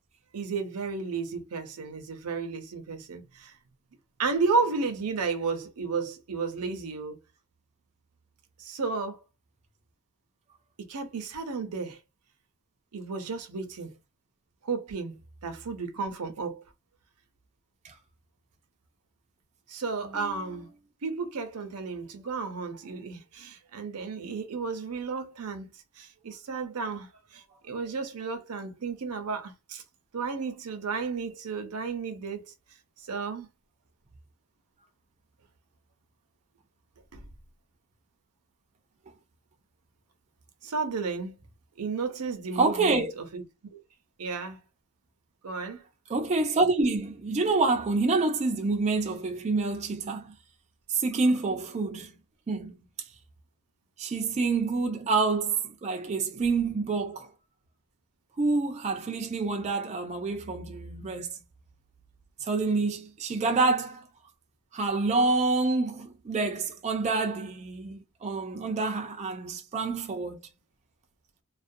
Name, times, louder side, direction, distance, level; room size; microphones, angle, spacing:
voice 1, 0.3-3.5 4.2-7.2 8.6-9.2 10.8-12.0 12.9-13.9 14.6-15.2 15.4-16.7 19.7-20.7 21.0-25.7 26.0-29.8 30.1-32.4 33.1-33.5 37.1-37.2 40.6-41.3 41.8-43.4 43.7-43.8 44.2-44.6 45.4-45.8, right 4 dB, 85° right, 0.6 m, -33 dB
voice 2, 42.6-43.1 46.1-50.3 50.9-52.1 52.5-52.8 54.0-57.3 58.4-61.3 62.4-64.0 64.7-70.4, right 3 dB, 30° right, 0.4 m, -27 dB
2.4 x 2.1 x 2.6 m
head